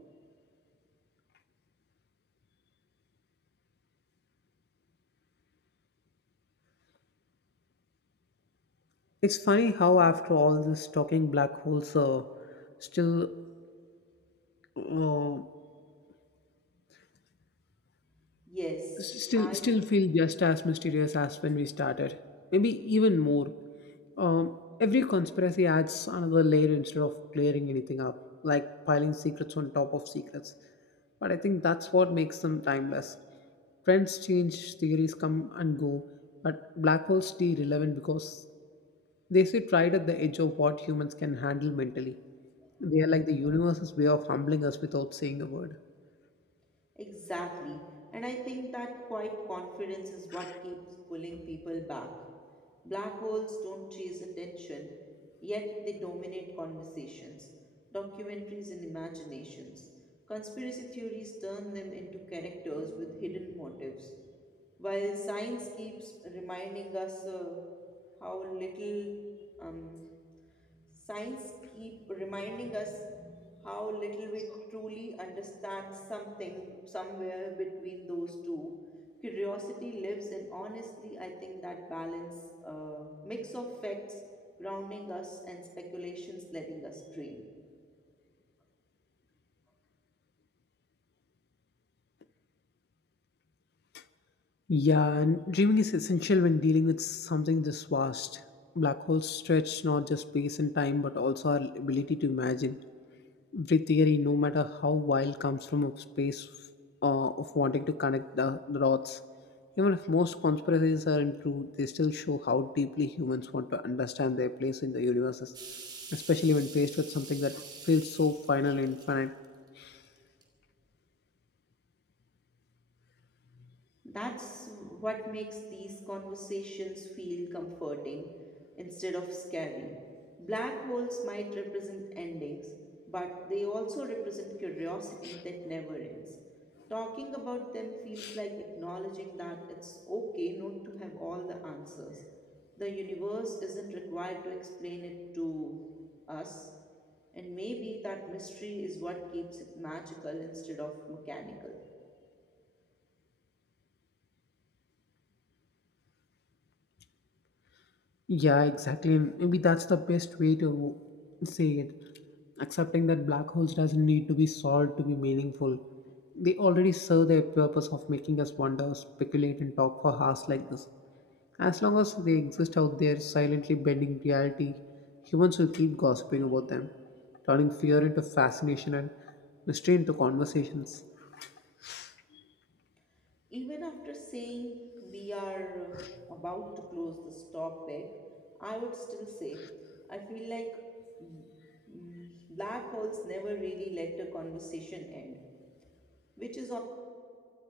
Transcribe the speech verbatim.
It's funny how, after all this talking, black holes uh, still uh, s- Yes, still I still feel just as mysterious as when we started. Maybe even more. Um, every conspiracy adds another layer instead of clearing anything up, like piling secrets on top of secrets. But I think that's what makes them timeless. Trends change, theories come and go, but black holes stay relevant because they sit right at the edge of what humans can handle mentally. They are like the universe's way of humbling us without saying a word. exactly. And I think that quiet confidence is what keeps pulling people back. Black holes don't chase attention, yet they dominate conversations, documentaries, and imaginations. Conspiracy theories turn them into characters with hidden motives, while science keeps reminding us uh, how little um, science keep reminding us how little we truly understand something somewhere between those two. Curiosity lives, and honestly, I think that balance, uh, mix of facts grounding us and speculations letting us dream. Yeah, and dreaming is essential when dealing with something this vast. Black holes stretch not just space and time but also our ability to imagine. Every theory, no matter how wild, comes from a space uh, of wanting to connect the, the dots. Even if most conspiracies aren't true, they still show how deeply humans want to understand their place in the universe, especially when faced with something that feels so final and infinite. That's what makes these conversations feel comforting instead of scary. Black holes might represent endings, but they also represent curiosity that never ends. Talking about them feels like acknowledging that it's okay not to have all the answers. The universe isn't required to explain it to us, and maybe that mystery is what keeps it magical instead of mechanical. Yeah, exactly. And maybe that's the best way to say it. Accepting that black holes doesn't need to be solved to be meaningful. They already serve their purpose of making us wonder, speculate, and talk for hours like this. As long as they exist out there silently bending reality, humans will keep gossiping about them, turning fear into fascination and mystery into conversations. Even after saying we are uh, about to close this topic, I would still say I feel like mm, mm, black holes never really let a conversation end, which is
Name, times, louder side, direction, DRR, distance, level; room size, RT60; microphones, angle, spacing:
voice 1, 9.2-12.3 12.9-13.3 14.8-15.5 19.1-22.2 22.5-23.5 24.2-28.2 28.4-30.4 31.2-33.1 33.9-36.0 36.4-38.4 39.3-42.2 42.8-45.7 94.7-98.4 98.8-102.8 103.5-106.5 107.0-109.2 109.8-115.5 116.1-119.3 119.8-120.0 138.2-138.4 158.3-160.9 161.4-161.9 162.6-165.8 166.3-170.8 171.6-174.8 175.3-176.9 177.5-179.1 179.7-181.0 181.4-181.5 181.8-182.1 185.9-186.1, left 4 dB, 50° left, 14 dB, 0.5 m, -27 dB
voice 2, 18.5-19.1 19.3-19.6 47.0-47.8 48.1-50.8 51.1-52.1 52.8-54.9 55.4-57.5 57.9-59.8 60.3-64.1 64.8-67.6 68.2-69.1 69.6-70.0 70.7-71.4 71.7-78.7 79.2-82.3 82.6-84.2 84.6-87.4 124.0-128.3 128.8-129.9 130.4-132.7 133.1-136.2 136.9-142.2 142.8-145.8 146.3-146.7 147.3-151.8 183.5-186.0 186.3-188.0 188.6-189.6 190.1-190.7 191.2-191.4 191.9-195.4 196.4-196.8, equal, 5° left, 0 dB, 2.9 m, -39 dB
sound 1, 115.5-119.7 120.2-120.4, right 5 dB, 20° right, 2.8 m, -47 dB
25.5 x 24.5 x 4.6 m, 2.3 s
head